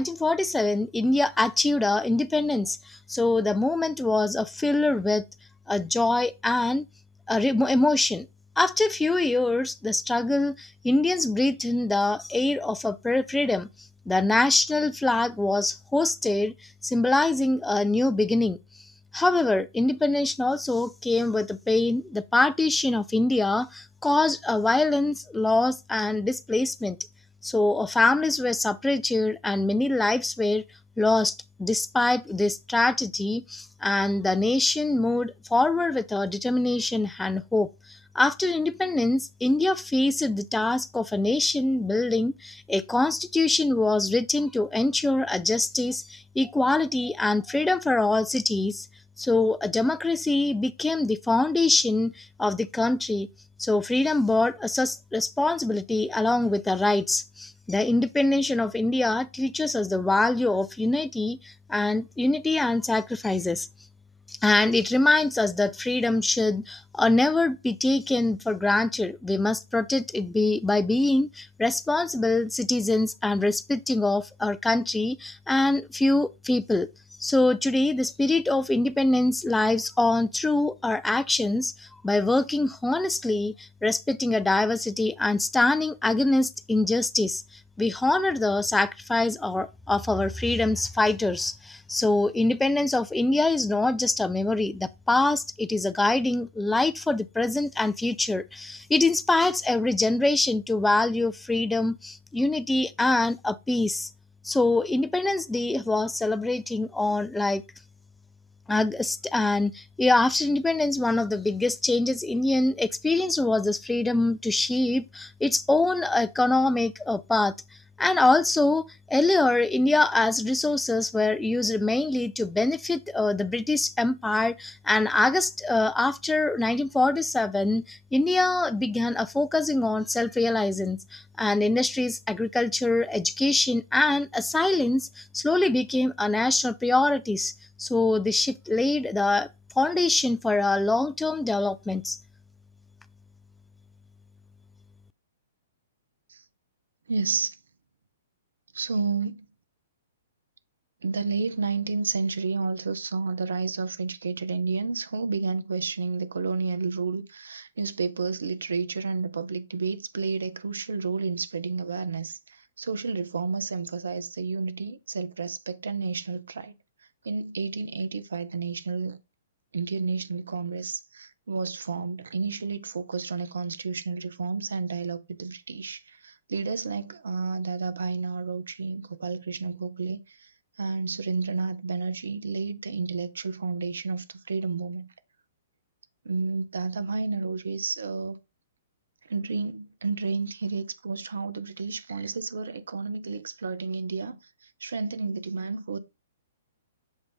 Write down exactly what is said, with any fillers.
nineteen forty-seven, India achieved uh, independence. So the moment was uh, filled with uh, joy and uh, re- emotion. After a few years, the struggle, Indians breathed in the air of a pre- freedom. The national flag was hoisted, symbolizing a new beginning. However, independence also came with the pain. The partition of India caused a violence, loss, and displacement. So, uh, families were separated and many lives were lost. Despite this tragedy, and the nation moved forward with a determination and hope. After independence, India faced the task of a nation building. A constitution was written to ensure a justice, equality, and freedom for all cities. So, a democracy became the foundation of the country. So, freedom brought a sus- responsibility along with the rights. The independence of India teaches us the value of unity and unity and sacrifices, and it reminds us that freedom should uh, never be taken for granted. We must protect it be, by being responsible citizens and respecting of our country and few people. So today the spirit of independence lives on through our actions. By working honestly, respecting a diversity, and standing against injustice, we honor the sacrifice of of our freedom's fighters. So, independence of India is not just a memory. The past, it is a guiding light for the present and future. It inspires every generation to value freedom, unity, and a peace. So, Independence Day was celebrating on like August, and yeah, after independence, one of the biggest changes Indian experienced was the freedom to shape its own economic uh, path. And also, earlier, India as resources were used mainly to benefit uh, the British Empire. And August uh, after nineteen forty-seven, India began uh, focusing on self-reliance, and industries, agriculture, education, and asylums slowly became a national priorities. So the shift laid the foundation for uh, long-term developments. Yes. So the late nineteenth century also saw the rise of educated Indians who began questioning the colonial rule. Newspapers, literature, and the public debates played a crucial role in spreading awareness. Social reformers emphasized the unity, self respect, and national pride. In eighteen eighty-five, the National Indian National Congress was formed. Initially, it focused on a constitutional reforms and dialogue with the British. Leaders like uh, Dadabhai Naoroji, Gopal Krishna Gokhale, and Surendranath Banerjee laid the intellectual foundation of the freedom movement. Mm, Dadabhai Naoroji's uh, drain, drain theory exposed how the British policies were economically exploiting India, strengthening the demand for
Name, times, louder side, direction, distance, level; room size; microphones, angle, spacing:
voice 1, 0.0-5.2 5.7-6.8 7.3-8.3 8.6-13.7 14.1-16.5 16.8-18.6 19.1-27.0 27.4-30.6 31.0-48.9 49.2-53.3 53.6-63.7 64.3-76.9 77.2-87.4 87.8-104.1 104.4-107.6 108.7-117.5 118.0-137.5 137.8-139.5 139.8-142.2, left 2 dB, 5° left, 0.3 m, -24 dB
voice 2, 147.1-147.6 148.7-149.5 151.0-166.8 167.2-169.2 169.7-180.5 180.8-185.1 186.2-188.4 189.3-196.0, right 4 dB, 70° right, 0.6 m, -31 dB
7.2 x 2.5 x 5.1 m
figure-of-eight pair, 115°, 0 cm